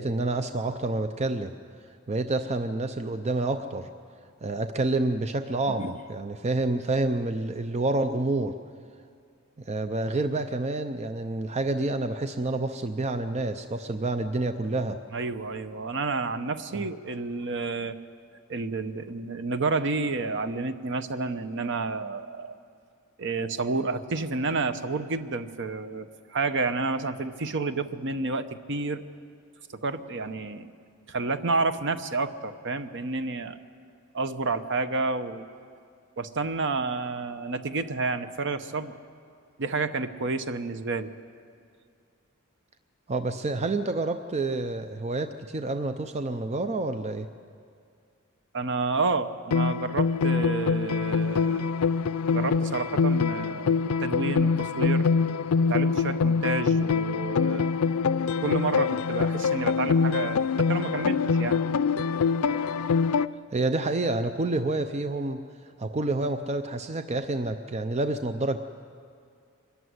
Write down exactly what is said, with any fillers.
إن أنا أسمع أكتر ما باتكلم، بقيت أفهم الناس اللي قدامي أكتر، آآ أتكلم بشكل أعمق، يعني فاهم فاهم ال اللي ورا الأمور. آآ بقى غير بقى كمان يعني إن الحاجة دي أنا باحس إن أنا بافصل بيها عن الناس، بافصل بيها عن الدنيا كلّها. أيوه، أيوه. أنا أنا عن نفسي آه. ال ال ال النجارة دي علّمتني مثلًا إن أنا آآ صبور، هاكتشف إن أنا صبور جدًا في في حاجة. يعني أنا مثلًا في في شغل بياخد منّي وقت كبير، فافتكرت يعني خلّتني أعرف نفسي أكتر، فاهم؟ بإنّني أصبر على الحاجة و واستنى نتيجتها يعني بفارغ الصبر. دي حاجة كانت كويسة بالنسبة لي. آه، بس هل أنت جرّبت آه، هوايات كتير قبل ما توصل للنجارة والّا إيه؟ أنا آه، أنا جرّبت جرّبت صراحةً التلوين والتصوير، اتعلّمت شوية مونتاج، وكل مرّة كنت باحس إنّي باتعلّم حاجة حتى لو ما كمّلتش يعني. هي دي حقيقة، أنا كل هواية فيهم أو كل هواية مختلفة تحسّسك يا أخي إنّك يعني لابس نضارة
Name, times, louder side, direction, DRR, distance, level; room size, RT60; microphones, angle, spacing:
voice 1, 0.0-1.5 2.1-3.9 4.4-8.5 9.6-15.0 16.7-16.8 43.1-47.3 63.5-68.6, right 2 dB, 30° right, 8 dB, 0.5 m, -28 dB
voice 2, 15.1-18.0 18.5-22.5 23.2-29.0 29.7-30.7 31.1-33.6 34.1-35.4 36.2-38.9 39.6-41.1 48.5-51.8 52.3-55.1 55.7-57.7 58.4-61.6, right 3 dB, 60° right, 10 dB, 0.9 m, -30 dB
arpeggio loop, 49.5-63.3, left 5 dB, 90° left, 0.5 m, -24 dB
24.0 x 14.0 x 9.6 m, 2.3 s
head